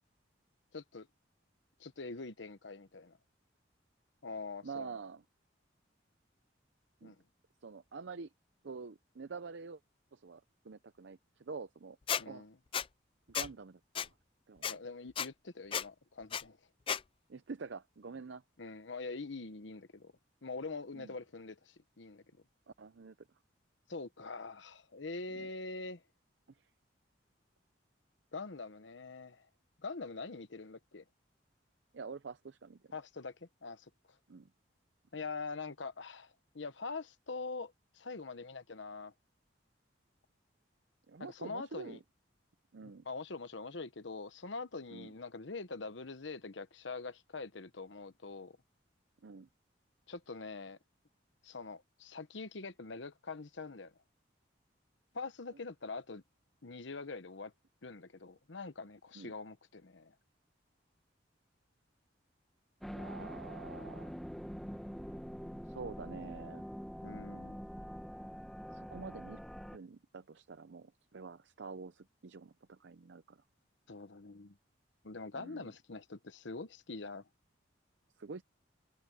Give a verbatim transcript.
ちょっと、ちょっとえぐい展開みたいな。ああ、まあ、うん、その、あまり、こう、ネタバレ要素は含めたくないけど、その、うん、ガンダムだった。でも、でも言ってたよ、今、完全に。言ってたか、ごめんな。うん、まあ、いや、いい、いいんだけど。まあ、俺もネタバレ踏んでたし、うん、いいんだけど。ああ、踏んでたか。そうか。えー。ガンダムね。ガンダム何見てるんだっけ？いや、俺ファーストしか見てない。ファーストだけ？ああ、そっか。うん。いやー、なんか、いや、ファースト、最後まで見なきゃな。なんかその後に、うん、まあ面白い面白い面白いけど、その後になんかゼータ、ダブルゼータ、逆シャアが控えてると思うと、うん、ちょっとね、その、先行きがやっぱ長く感じちゃうんだよね。ファーストだけだったらあとにじゅうわぐらいで終わるんだけど、なんかね、腰が重くてね。うん、そうだね。うん。そこまで見るんだとしたらもう、それはスター・ウォーズ以上の戦いになるから。そうだね。でもガンダム好きな人ってすごい好きじゃん。すごい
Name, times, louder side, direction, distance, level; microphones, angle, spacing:
voice 1, 0.7-1.1 1.8-3.2 4.2-5.0 7.0-7.2 12.2-12.5 14.6-16.6 18.6-20.1 20.4-22.2 23.9-26.0 28.3-29.5 29.8-31.0 32.9-33.9 35.1-39.1 41.2-42.0 43.0-48.6 50.1-50.8 51.4-53.9 55.1-56.2 56.6-57.5 57.8-60.1 63.2-63.3 67.0-67.6 73.9-74.6 75.0-77.2, left 3 dB, 75° left, 1.1 m, -44 dB
voice 2, 4.6-5.2 7.0-7.1 7.6-8.3 8.6-9.8 10.1-12.0 12.3-12.5 13.3-14.1 14.5-14.7 17.3-18.4 20.9-21.1 22.8-23.2 25.3-25.5 26.5-26.7 31.9-32.9 34.3-34.5 41.1-42.0 42.7-43.1 44.9-45.1 49.2-49.5 59.1-59.3 62.9-64.1 65.7-66.6 68.7-69.4 69.7-73.4 75.3-75.7 78.2-78.4, right 4 dB, 70° right, 0.6 m, -47 dB
Squeak, 12.1-12.2 12.7-12.9 13.3-13.5 14.0-14.1 14.6-14.7 15.2-15.3 15.7-15.9 16.3-16.4 16.9-17.0, left 8 dB, 30° left, 0.3 m, -33 dB
sound 1, 62.8-69.8, equal, ahead, 1.2 m, -45 dB
head